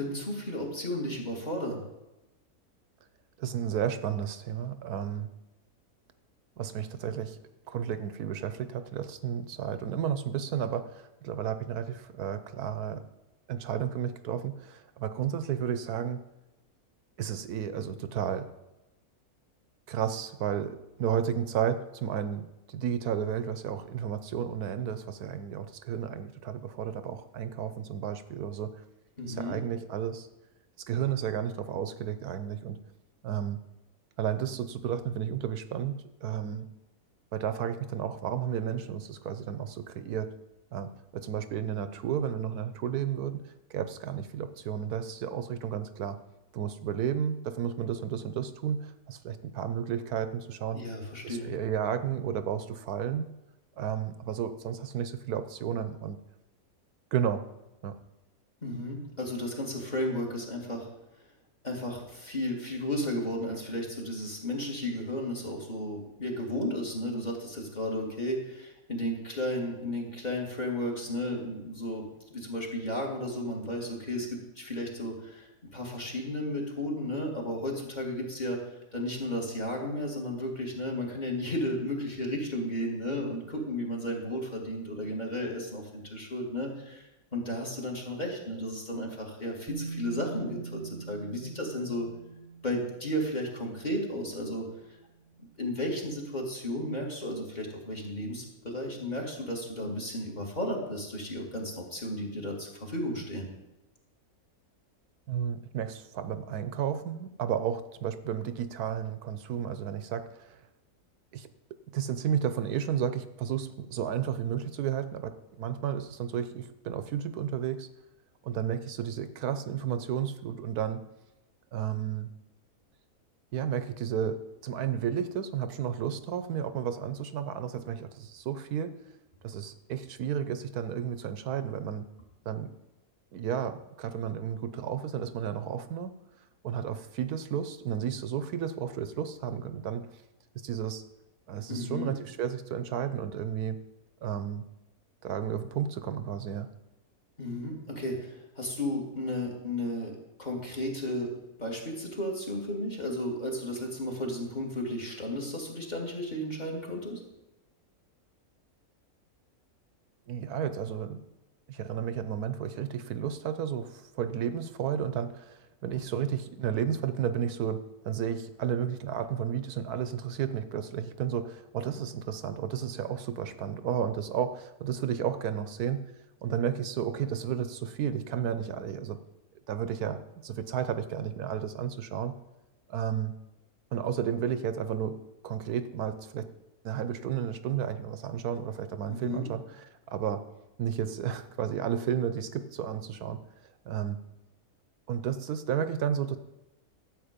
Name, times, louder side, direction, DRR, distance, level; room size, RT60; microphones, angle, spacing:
voice 1, 0.0-1.8 29.2-29.6 50.7-51.5 58.6-60.9 61.6-72.0 72.3-78.6 78.9-87.0 87.3-92.1 92.6-94.7 95.6-103.5 141.7-142.1 147.4-151.3 151.6-157.2 189.1-189.5, left 1 dB, 30° left, -1 dB, 2.4 m, -34 dB
voice 2, 3.4-5.3 6.6-7.4 7.7-13.0 13.5-16.2 17.2-18.5 19.9-28.7 29.3-30.3 30.9-32.8 33.2-33.6 34.2-36.7 37.3-40.3 40.7-43.4 43.7-46.2 46.5-50.8 51.2-53.2 53.8-56.2 57.1-57.4 57.8-58.0 105.3-110.6 111.3-111.5 111.9-117.9 118.4-121.0 121.7-122.3 123.5-128.9 129.4-132.1 132.5-132.7 133.3-136.1 136.6-140.1 140.6-141.0 141.5-143.8 144.2-144.6 145.2-146.7 160.3-161.2 161.7-176.1 176.4-179.2 179.7-182.3 182.9-183.3 183.9-185.2 185.4-186.5 186.8-190.4 190.8-193.4 193.8-194.2 195.1-196.4, right 9 dB, 85° right, 11 dB, 1.3 m, -32 dB
Bass guitar, 89.7-93.6 94.7-94.8, right 5 dB, 45° right, 1.0 m, -42 dB
13.0 x 8.2 x 5.2 m, 0.99 s
omnidirectional pair, 1.6 m